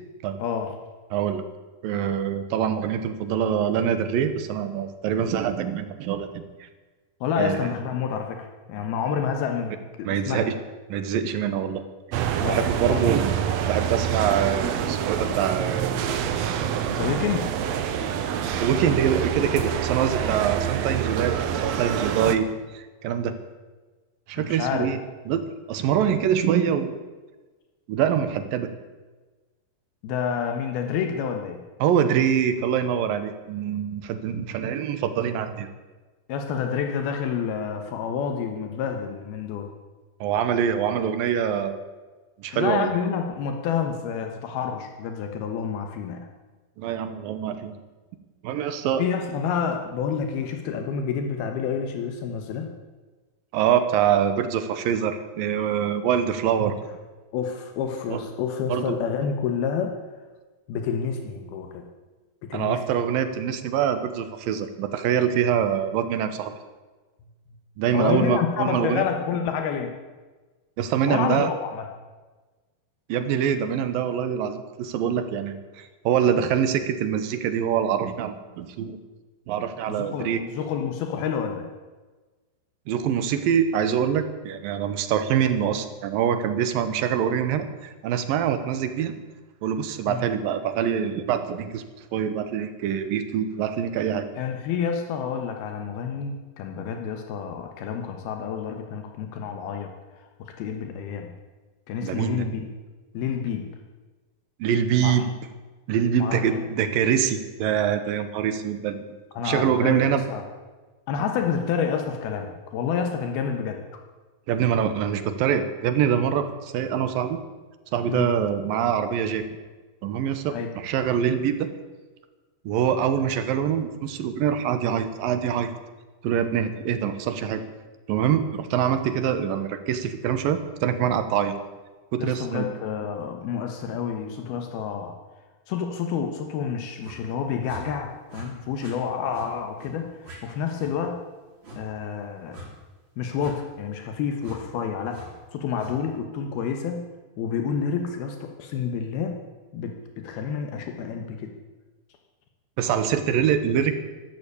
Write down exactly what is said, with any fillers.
طيب اه هقول لك. آه، طبعا اغنيتي المفضله لا نادر ليه، بس انا تقريبا زهقتك منها، مش هقولها تاني. والله يا اسطى انا بحبها موت على فكره، يعني ما عمري ما هزهق من ما يتزهقش اسمها. ما يتزهقش منها والله. بحب برضه، بحب اسمع آه، اسمه ايه ده بتاع ذا ويكند. الويكند كده كده، بس انا قصدي بتاع سام تايمز باد سام تايمز داي، الكلام ده. مش فاكر مش اسمه عارف. ايه ده، اسمراني كده شويه و... ودقنه محدبه. ده مين ده، دريك ده ولا ايه؟ هو دريك، الله ينور عليك، من مفد- الفنانين المفضلين عندي. يا اسطى ده دريك ده داخل آه، في قواضي ومتبهدل من دول. هو عمل ايه؟ هو عمل اغنيه مش لا حلوه يا ابني، ولا؟ منها متهم في في تحرش وحاجات زي كده، اللهم عافينا يعني. لا يا عم، هم عارفين. المهم يا في يا اسطى. اسطى بقى بقول لك ايه، شفت الالبوم الجديد بتاع بيلي ايليش اللي لسه منزلاه؟ اه، بتاع بيردز اوف فيزر، وايلد فلاور. اوف اوف يا اسطى، اوف يا اسطى، برضو الاغاني كلها بتلمسني من جوه كده، انا اكتر بتلمسني. اغنيه بتلمسني بقى بيردز اوف فيزر، بتخيل فيها الواد منعم صاحبي. دايما هو اول ما منها اول ما صاحبك الاغنيه. بيغلط في كل حاجه ليه؟ يا اسطى هو انا منعم عايز ده. اروح عامه. يا ابني ليه ده منعم ده، والله العظيم كنت لسه بقول لك يعني. هو اللي دخلني سكه المزيكا دي، هو اللي عرفني على ام كلثوم، اللي عرفني على ذوقه دريك. ذوقه الموسيقى حلو ولا ايه؟ ذوقه الموسيقي عايز اقول لك يعني، انا مستوحي منه اصلا، يعني هو كان بيسمع مشغل اغنيه من هنا، انا اسمعها واتمزج بيها. بقول له بص ابعتها لي مم. بقى، ابعتها لي، ابعت لي لينك سبوتيفاي، ابعت لي لينك يوتيوب، ابعت لي لينك اي حاجه. كان في يا اسطى هقول لك على مغني كان بجد يا اسطى كلامه كان صعب قوي لدرجه ان انا كنت ممكن اقعد اعيط واكتئب بالايام. كان ده اسمه مين ده؟ ليل بيب. ليل بيب. للبيب. ما ما للبيب ده. اعرفوش. ده كارثي ده ده يا نهار اسود ده. شغل انا اغنيه من بجد يا هنا. اسطى انا حاسسك بتتريق يا اسطى في كلامك، والله يا اسطى كان جامد بجد. يا ابني ما انا انا مش بتريق يا ابني، ده مره كنت سايق انا وصاحبي، صاحبي ده امم. معاه عربيه جيب. المهم يا اسطى راح ايوه. شغل للبيب ده، وهو اول ما شغله هنا في نص الاغنيه راح قعد يعيط قعد يعيط. قلت له يا ابني اهدى اهدى، ما حصلش حاجه. المهم رحت انا عملت كده يعني، ركزت في الكلام شويه، رحت انا كمان قعدت اعيط. يا كتر يا اسطى اسطى. بجد آه، مؤثر قوي صوته يا اسطى. صوته صوته صوته مش مش اللي هو بيجعجع، فاهم؟ مفهوش اللي هو آه آه آه وكده. وفي نفس الوقت آه مش واطي، يعني مش خفيف ورفيع، لا صوته معدول والتون كويسه. وبيقول ليركس يا اسطى اقسم بالله بت بتخليني اشق قلبي كده. بس على سيره الليريك،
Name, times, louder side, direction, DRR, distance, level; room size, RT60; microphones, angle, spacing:
voice 1, 0.4-0.7 7.2-10.5 12.4-13.1 16.9-17.5 24.4-24.9 30.0-31.6 36.3-39.7 42.5-46.3 49.0-52.7 57.3-59.9 60.7-61.9 62.4-62.8 67.9-69.9 71.1-71.9 79.9-81.7 90.1-90.3 94.4-99.9 100.4-101.3 101.9-102.7 103.1-103.7 105.0-105.2 106.1-106.6 109.3-110.4 111.1-113.8 118.1-118.3 120.5-120.7 132.2-135.1 135.7-141.2 141.8-142.6 143.2-145.3 145.5-147.0 147.4-149.4 149.7-151.5, left 7 dB, 80° left, 5 dB, 3.1 m, -29 dB
voice 2, 1.1-1.4 1.8-6.7 7.4-7.7 10.0-10.5 10.9-11.8 12.4-13.4 13.7-15.9 18.6-22.5 22.7-23.3 24.3-25.0 25.3-26.9 27.9-28.7 31.8-35.7 40.2-41.9 42.4-42.9 46.8-47.8 48.4-49.1 53.5-56.8 58.1-58.2 58.7-59.0 62.5-66.6 67.8-69.0 70.8-71.5 73.1-79.0 79.5-80.4 82.9-89.1 89.6-91.8 92.1-94.3 102.0-102.5 104.6-105.3 105.9-109.1 109.4-110.2 114.5-117.4 117.9-119.5 120.0-121.7 122.7-125.7 126.2-127.6 128.1-131.5 132.1-132.7 152.8-153.9, right 8 dB, 70° right, 10 dB, 2.7 m, -24 dB
sound 1, 12.1-22.4, right 9 dB, 90° right, 1.4 m, -26 dB
sound 2, 137.0-137.2 137.6-137.8 138.3-138.5 138.8-139.0 139.3-139.5 139.8-139.9 140.2-140.4 140.8-140.9 141.6-141.8 142.5-142.7 143.4-143.5 144.4-144.6 145.1-145.3 145.8-146.0, equal, 30° right, 4.9 m, -41 dB
14.0 x 12.0 x 8.4 m, 1.3 s
omnidirectional pair, 4.4 m